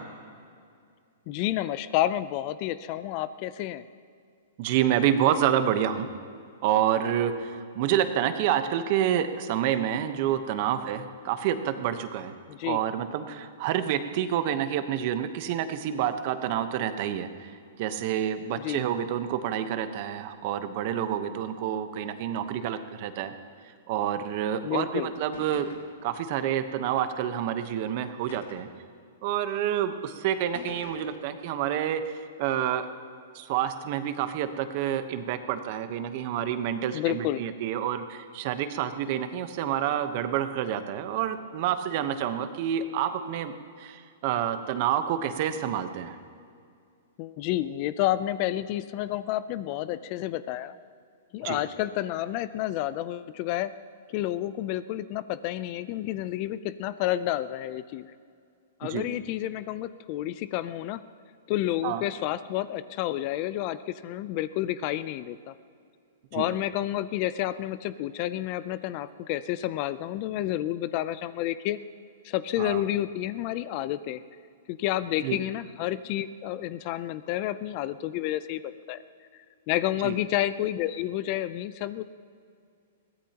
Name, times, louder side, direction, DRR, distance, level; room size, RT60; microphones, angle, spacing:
voice 1, 1.3-3.8 12.5-12.8 18.6-18.8 24.6-25.1 36.9-37.4 47.2-50.7 51.3-53.7 54.1-58.1 58.8-61.0 61.5-65.5 66.3-71.8 72.2-74.2 74.7-79.0 79.7-82.0, left 13 dB, 40° left, 15 dB, 0.4 m, -30 dB
voice 2, 4.6-6.1 6.6-12.3 12.6-17.3 17.8-23.3 23.9-25.7 26.0-28.7 29.2-32.9 33.3-46.2 51.4-51.6 58.8-59.1 61.8-62.0 66.3-66.5 72.6-72.8 75.2-75.4 80.0-80.2, right 10 dB, 45° right, 10 dB, 1.0 m, -28 dB
sound 1, 25.3-26.1 27.0-27.1 28.3-28.8 29.7-29.8 30.5-31.3, left 6 dB, 75° left, 1.7 m, -46 dB
22.0 x 16.5 x 2.9 m, 2.3 s
hypercardioid pair, 150°, 0 cm